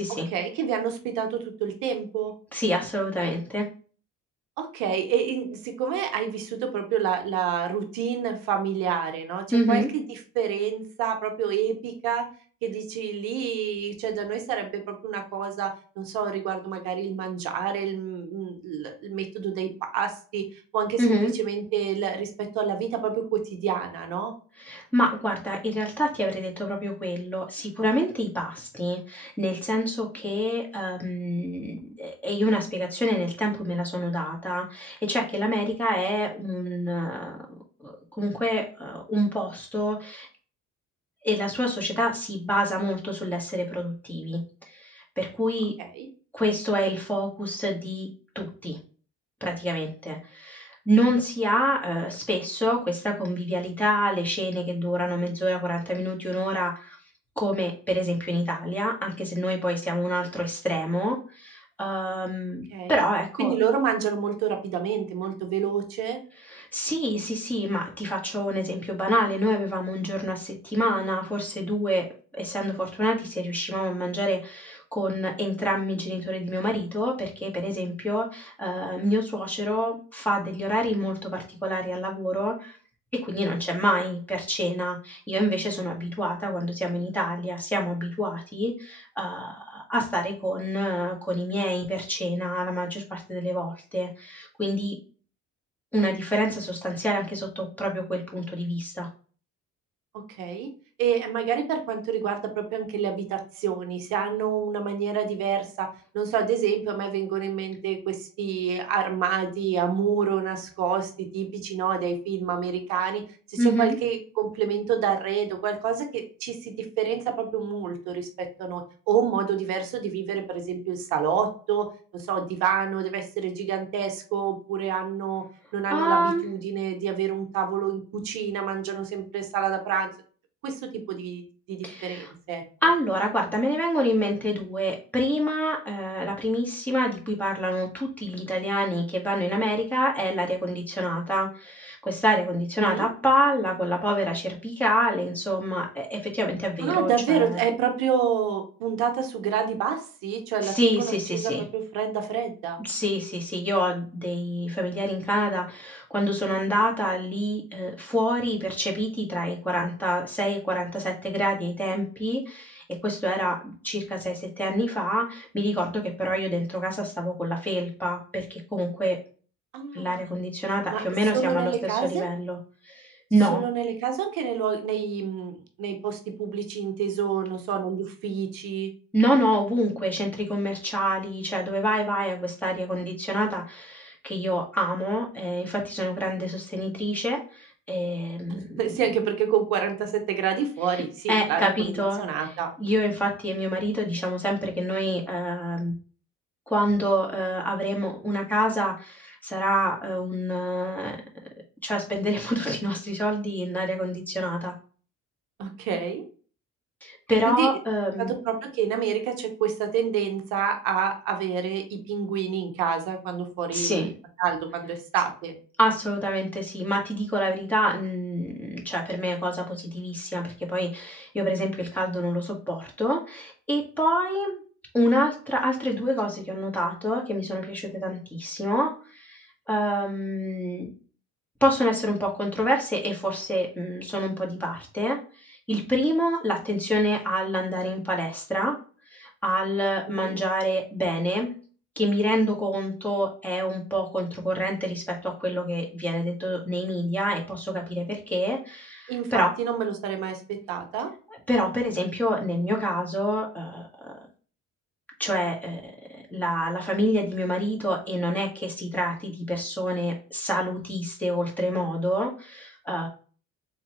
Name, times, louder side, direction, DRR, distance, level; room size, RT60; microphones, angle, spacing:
voice 1, 0.1-2.3 4.6-12.3 12.6-20.4 20.7-24.3 46.0-46.1 62.7-62.9 63.4-66.2 100.4-100.7 101.0-105.9 106.1-113.2 113.5-121.9 122.1-125.4 125.7-130.1 130.6-132.6 142.8-143.1 146.8-152.8 169.7-170.2 170.9-171.0 171.3-172.3 173.5-178.9 188.5-192.7 205.6-206.3 207.4-207.7 208.2-214.1 214.4-215.5 240.1-240.4 249.1-251.1, right 8 dB, 90° right, 5 dB, 0.9 m, -28 dB
voice 2, 2.5-3.7 9.5-9.9 21.0-21.3 24.6-37.4 37.8-40.3 41.2-44.4 44.7-45.7 46.3-48.1 48.4-48.8 49.4-57.0 57.4-63.5 66.5-72.1 72.3-82.8 83.2-95.0 95.9-99.1 113.6-114.0 125.9-126.4 131.8-132.3 132.8-147.6 150.6-151.6 152.8-169.2 169.9-172.6 172.8-173.6 179.1-189.0 191.3-192.2 192.8-195.9 196.7-201.2 201.8-204.7 207.0-208.3 213.7-214.1 215.8-224.6 224.9-230.9 231.6-238.8 239.1-241.5 242.0-249.5 251.5-254.1 255.2-263.1, equal, 5° left, 0 dB, 1.7 m, -27 dB
3.7 x 3.3 x 3.1 m, 0.39 s
supercardioid pair, 65°, 34 cm